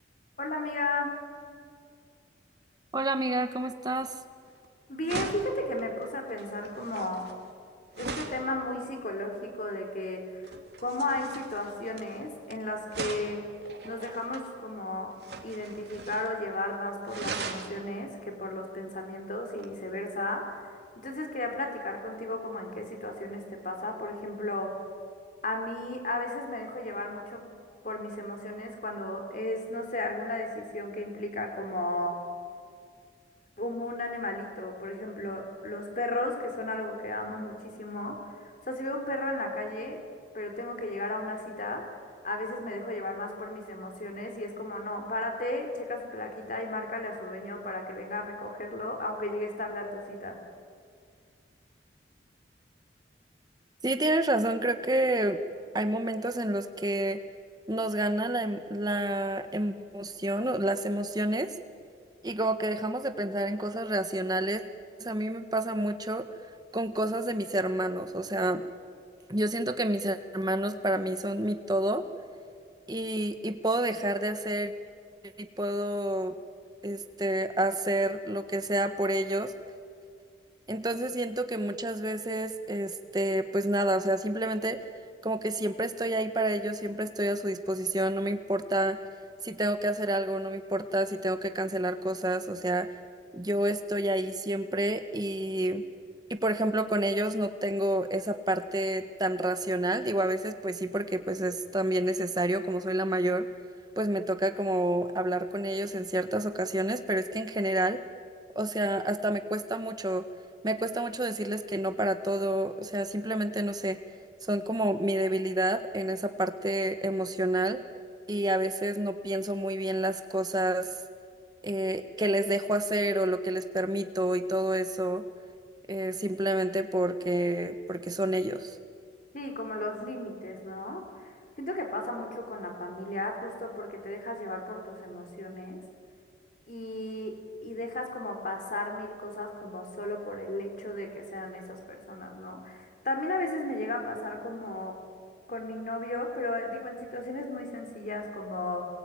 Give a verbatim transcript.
Hola amiga, Hola amiga, ¿cómo estás? bien, fíjate que me puse a pensar como este tema muy psicológico de que cómo hay situaciones en las que nos dejamos como identificar o llevar más por las emociones que por los pensamientos y viceversa. Entonces quería platicar contigo como en qué situaciones te pasa. Por ejemplo, a mí a veces me dejo llevar mucho por mis emociones cuando es, no sé, alguna decisión que implica como como un animalito. Por ejemplo, los perros, que son algo que amo muchísimo. O sea, si veo un perro en la calle, pero tengo que llegar a una cita, a veces me dejo llevar más por mis emociones y es como, no, párate, checa su plaquita y márcale a su dueño para que venga a recogerlo, aunque llegues tarde a tu cita. Sí, tienes razón, creo que hay momentos en los que nos gana la, em- la emoción o las emociones y como que dejamos de pensar en cosas racionales. A mí me pasa mucho con cosas de mis hermanos, o sea, yo siento que mis hermanos para mí son mi todo y, y puedo dejar de hacer y puedo este, hacer lo que sea por ellos. Entonces siento que muchas veces, este, pues nada, o sea, simplemente como que siempre estoy ahí para ellos, siempre estoy a su disposición, no me importa si tengo que hacer algo, no me importa si tengo que cancelar cosas, o sea, yo estoy ahí siempre y, y por ejemplo con ellos no tengo esa parte tan racional, digo a veces pues sí porque pues es también necesario, como soy la mayor, pues me toca como hablar con ellos en ciertas ocasiones, pero es que en general, o sea, hasta me cuesta mucho me cuesta mucho decirles que no para todo, o sea, simplemente no sé, son como mi debilidad en esa parte emocional y a veces no pienso muy bien las cosas eh, que les dejo hacer o lo que les permito y todo eso, eh, simplemente porque, porque son ellos. Sí, como los límites, ¿no? Siento que pasa mucho con la familia, justo porque te dejas llevar por tus emociones y, y dejas como pasar mil cosas como solo por el hecho de que sean esas personas, ¿no? También a veces me llega a pasar como con mi novio, pero digo en situaciones muy sencillas como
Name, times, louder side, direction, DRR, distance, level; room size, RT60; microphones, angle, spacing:
voice 1, 0.4-1.1 4.9-7.2 8.0-13.4 13.8-15.1 15.4-20.8 21.0-24.8 25.4-27.5 27.8-32.2 33.6-38.2 38.6-40.0 40.3-50.4 129.3-135.8 136.7-137.3 137.6-144.9 145.5-148.9, left 2 dB, 45° left, 4 dB, 4.2 m, -34 dB
voice 2, 2.9-4.1 53.8-55.4 55.7-57.2 57.7-61.5 62.2-64.6 65.0-66.3 66.7-68.6 69.3-72.0 72.9-74.7 75.4-76.3 76.8-79.5 80.7-84.8 85.2-89.0 89.4-92.9 93.3-95.9 96.3-103.5 104.0-108.0 108.5-110.3 110.6-114.0 114.4-117.8 118.3-120.9 121.6-125.3 125.9-128.7, right 1 dB, 20° right, 9 dB, 1.4 m, -29 dB
sound 1, 4.5-4.7 5.0-8.5 10.4-12.5 12.9-14.5 15.2-16.4 16.6-16.7 17.0-17.8 19.6-19.7, right 3 dB, 65° right, 2.9 m, -39 dB
28.0 x 22.0 x 9.4 m, 2.2 s
head